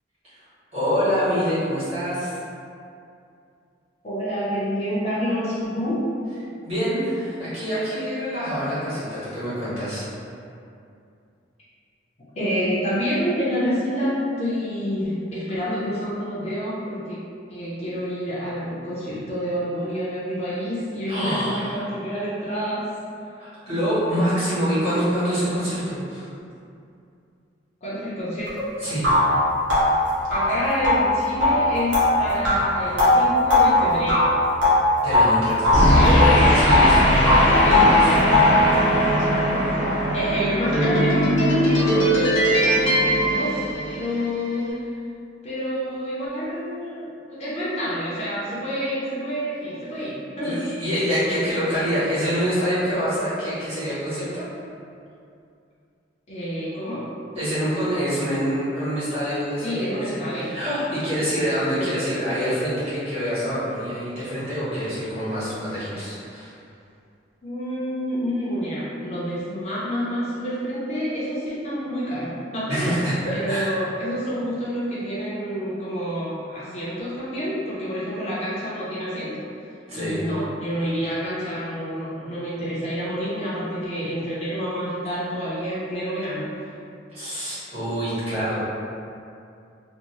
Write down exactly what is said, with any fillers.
Hola, Mile, ¿cómo estás? Hola, bien, bien, Carlos, ¿y tú? Bien, aquí, aquí relajado en la casita, ¿tú qué me cuentas? Eh, también en la casita estoy esperando, cruzando los dedos porque eh, quiero ir al concierto de Bad Bunny acá en mi país y hoy día se ¡Oh! acaban de quedar entradas. Lo máximo. ¿Y cuándo, cuándo es el concierto? ¿Cuándo es el concierto? Sí. Acá en Chile es para el cinco de febrero. Del año entrante. ¡Oh! Ese ya está lejos. Eh, no tan lejos, pero, pero igual es rentable, o sea, se puede, se puede elegir, se puede ir. ¿Y, y, y a, y a qué localidad? ¿Es el mismo estadio que va a estar, que, que sería el concierto? Eh, ¿cómo? ¿Es en un, con- es un, en un estadio donde Sí, sería el es un concierto? estadio. ¿Y quieres ir a dónde quieres ir? ¿Ahí al frente que, que veas a Bad Bunny ahí de frente o quieres ir como más, más lejitos? Mm, mm, mira, los de más, más, más super frente, esos sí están muy caros. Pero esos son justo los que tienen como asientos también, porque por ejemplo la cancha no tiene asiento. Y Sí. no, yo no iría a cancha, no, no, no me interesa ir a morirme, aparte que en febrero vamos a estar todavía en pleno verano. Uy, claro.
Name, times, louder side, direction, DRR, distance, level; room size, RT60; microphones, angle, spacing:
voice 1, 0.7-2.4 6.6-10.1 21.1-21.8 23.4-26.3 28.8-29.0 35.0-38.1 50.4-54.5 57.3-66.5 72.7-73.7 79.9-80.2 87.1-88.5, equal, 35° right, -13 dB, 1.3 m, -25 dB
voice 2, 4.0-6.0 12.3-17.2 17.5-22.9 27.8-28.7 30.3-34.3 37.6-38.5 40.1-43.6 43.9-44.9 45.4-50.6 56.3-57.1 59.6-60.5 61.7-62.0 67.4-79.4 79.9-86.7, equal, 35° left, -9 dB, 0.5 m, -28 dB
sound 1, 28.5-28.6 29.0-35.3 35.6-37.0 37.2-38.6, left 2 dB, 80° right, 0.8 m, -18 dB
sound 2, 35.7-44.3, equal, 85° left, 0.9 m, -20 dB
2.6 x 2.1 x 2.9 m, 2.5 s
head